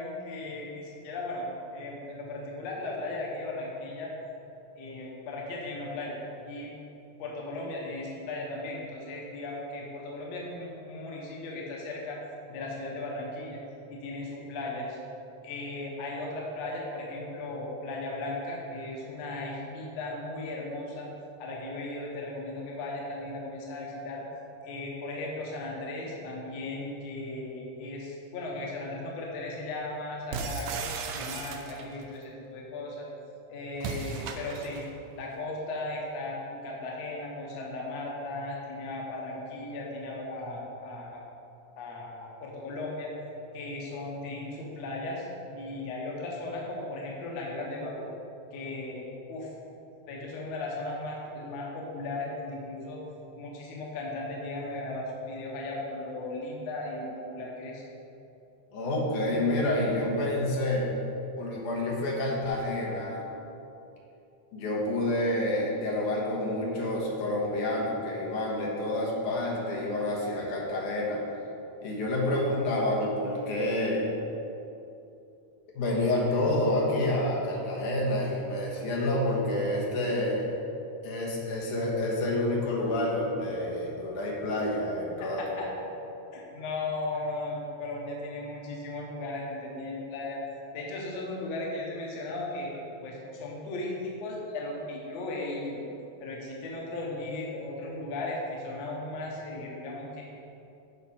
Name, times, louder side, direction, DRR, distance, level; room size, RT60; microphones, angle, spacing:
voice 1, 0.0-1.5 1.7-4.1 4.8-6.2 6.4-6.8 7.2-12.2 12.5-13.6 13.9-15.0 15.4-21.1 21.4-24.2 24.6-33.1 33.5-34.8 35.2-41.2 41.8-43.1 43.5-45.3 45.5-48.0 48.5-49.5 50.1-53.0 53.4-57.8 85.2-85.7 86.3-90.4 90.7-92.7 93.0-95.9 96.2-100.2, left 2 dB, 65° left, -3 dB, 2.2 m, -36 dB
sound 1, 30.3-32.0 33.8-34.9, right 5 dB, 75° right, 1.8 m, -36 dB
voice 2, 58.7-60.9 61.4-63.3 64.5-71.2 71.8-74.1 75.8-80.5 81.0-85.4, left 1 dB, 80° left, -3 dB, 2.8 m, -28 dB
13.0 x 5.1 x 4.3 m, 2.8 s
omnidirectional pair, 3.5 m